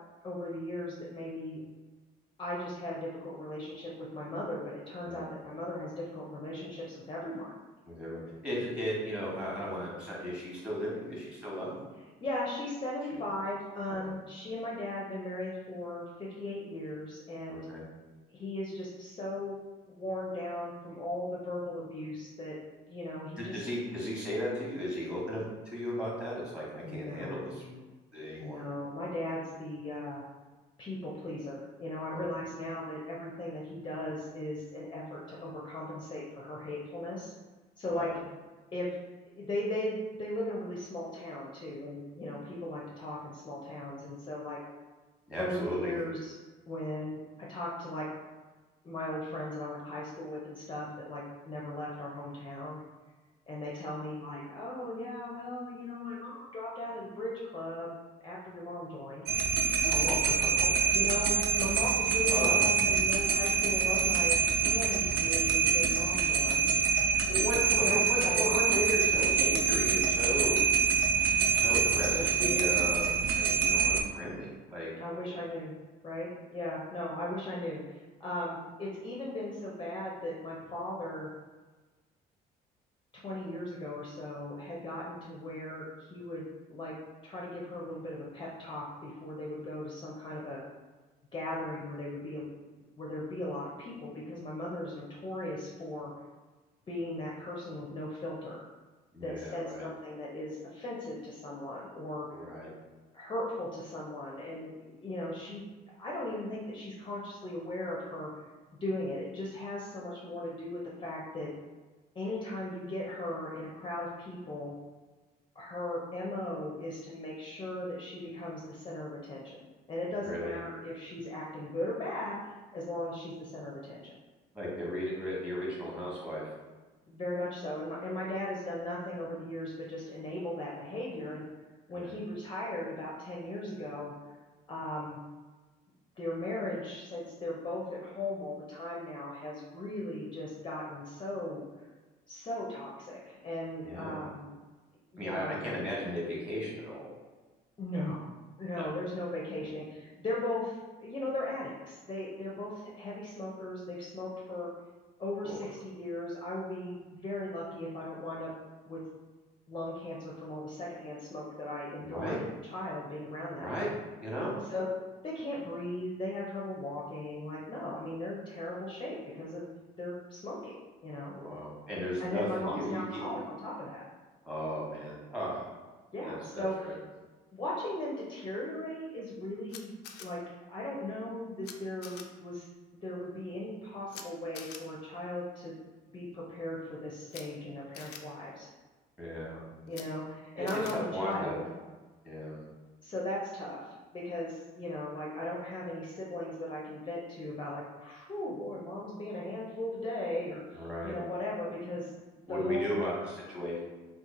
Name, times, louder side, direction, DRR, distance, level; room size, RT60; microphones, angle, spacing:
voice 1, 0.2-1.6 2.4-7.5 12.2-17.7 18.3-19.6 19.9-22.6 22.9-23.6 26.8-27.8 28.4-30.2 30.8-37.3 37.8-38.1 38.7-39.0 39.3-44.6 45.4-46.3 46.7-48.1 48.8-52.8 53.5-57.9 58.2-59.2 60.0-60.1 60.9-66.7 67.8-68.7 72.0-72.7 75.0-75.7 76.0-81.3 83.2-86.9 87.2-90.6 91.3-92.5 93.0-96.1 96.9-98.7 99.2-102.3 103.1-105.7 106.0-108.3 108.8-111.5 112.1-114.7 115.5-122.4 122.7-124.1 127.1-131.4 131.9-134.1 134.7-135.2 136.2-141.6 142.3-144.5 145.1-145.8 147.8-148.3 148.6-154.7 155.2-158.5 158.8-159.0 159.7-162.4 162.6-163.7 164.7-164.9 165.2-169.7 170.0-171.3 172.2-174.0 176.1-176.9 177.5-180.4 180.7-182.7 183.0-185.7 186.1-188.7 189.9-191.6 193.0-202.1 202.5-203.0, left 1 dB, 30° left, -4 dB, 0.6 m, -38 dB
voice 2, 7.9-11.8 13.1-13.2 14.0-14.1 17.5-17.8 23.4-27.7 28.1-28.6 32.1-32.2 37.9-38.2 45.3-46.0 59.8-60.7 61.5-61.6 62.3-62.7 67.3-70.7 71.5-73.1 73.3-74.9 75.2-75.3 99.1-99.9 102.3-102.7 120.2-120.6 124.5-126.5 131.9-132.2 143.8-144.2 145.2-147.1 148.7-148.9 149.6-149.8 155.4-155.6 162.0-162.4 163.6-163.9 164.2-164.6 171.3-173.4 174.4-175.7 176.2-176.9 189.2-189.6 190.6-190.8 191.1-191.5 192.2-192.6 200.7-201.1 202.5-203.8, equal, 5° right, -6 dB, 1.2 m, -36 dB
sound 1, 59.3-74.0, right 6 dB, 75° right, 0.4 m, -26 dB
Camera, 179.7-180.3 181.6-181.7 182.0-182.2 184.1-184.2 184.5-184.8 187.3-187.4 187.9-188.2 189.9-190.0 190.7-190.9, left 8 dB, 75° left, 0.4 m, -45 dB
2.9 x 2.4 x 3.7 m, 1.3 s
cardioid pair, 110°, 17 cm